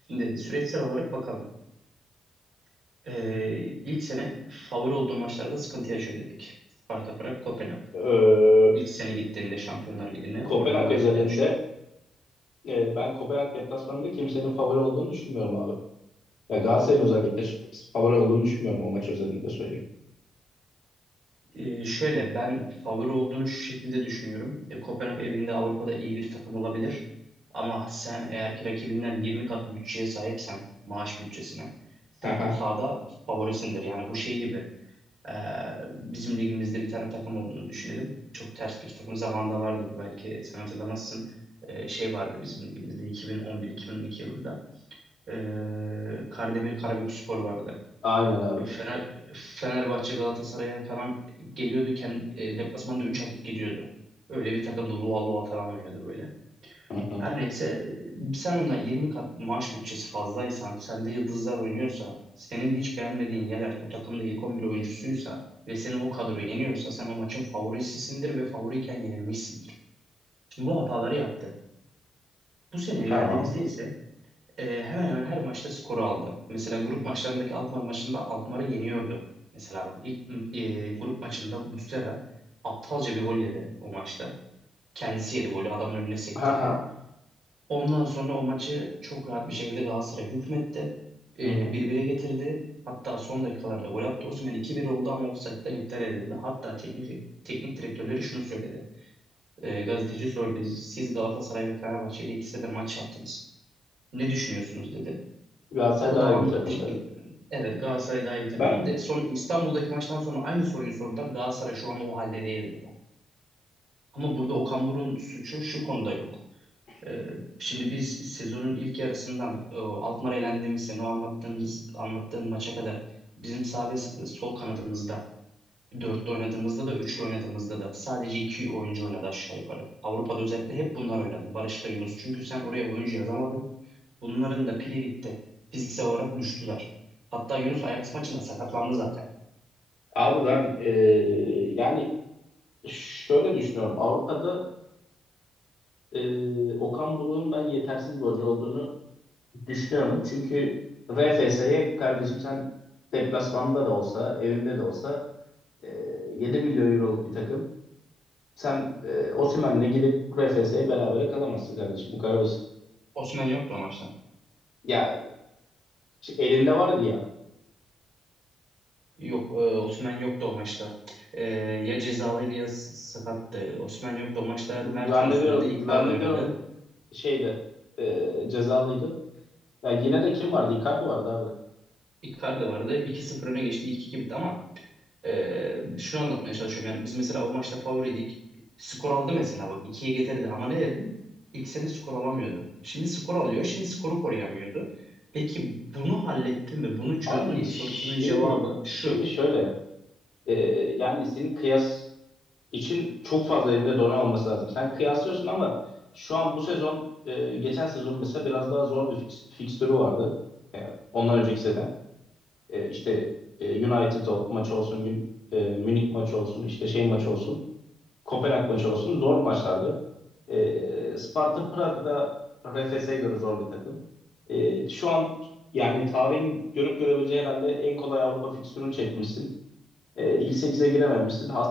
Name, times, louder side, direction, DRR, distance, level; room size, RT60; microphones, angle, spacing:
voice 1, 0.1-1.5 3.0-6.5 6.9-7.8 8.7-11.4 21.5-27.0 27.5-31.7 32.2-33.0 33.3-34.6 35.2-41.3 41.7-44.6 45.3-47.8 48.6-53.9 54.3-56.3 56.6-56.9 57.2-65.4 65.7-69.7 70.6-71.6 72.7-73.9 74.6-79.2 79.5-82.2 82.6-84.4 84.9-86.7 87.7-91.0 91.3-99.1 99.6-103.4 104.1-105.2 106.0-107.0 107.5-112.8 114.1-116.4 117.0-123.0 123.4-125.3 125.9-133.6 134.2-135.4 135.7-136.9 137.3-139.3 163.1-164.1 169.2-176.6 182.2-184.9 185.2-188.3 188.8-191.1 191.5-199.2, right 1 dB, 70° right, -4 dB, 1.5 m, -31 dB
voice 2, 7.9-8.8 10.4-11.6 12.6-15.7 16.5-19.8 32.2-32.5 48.0-48.6 56.9-57.2 73.1-73.4 86.3-86.8 91.4-91.7 105.7-106.9 108.6-108.9 140.1-142.1 142.8-144.6 146.1-148.9 149.7-150.7 151.1-152.6 153.1-155.2 155.8-157.6 158.6-162.6 164.8-165.3 166.2-167.2 174.8-176.4 177.1-177.5 178.0-179.2 179.8-181.5 197.3-198.6 198.8-199.7 200.5-202.0 202.7-205.7 206.1-207.0 207.2-210.3 210.7-211.9 212.7-213.3 213.6-215.2 215.5-217.6 218.2-219.9 220.5-222.3 222.6-224.0 224.5-225.3 225.7-229.5 230.2-231.7, left 2 dB, 70° left, -5 dB, 1.6 m, -25 dB
4.7 x 3.7 x 2.5 m, 0.83 s
hypercardioid pair, 45°, 0 cm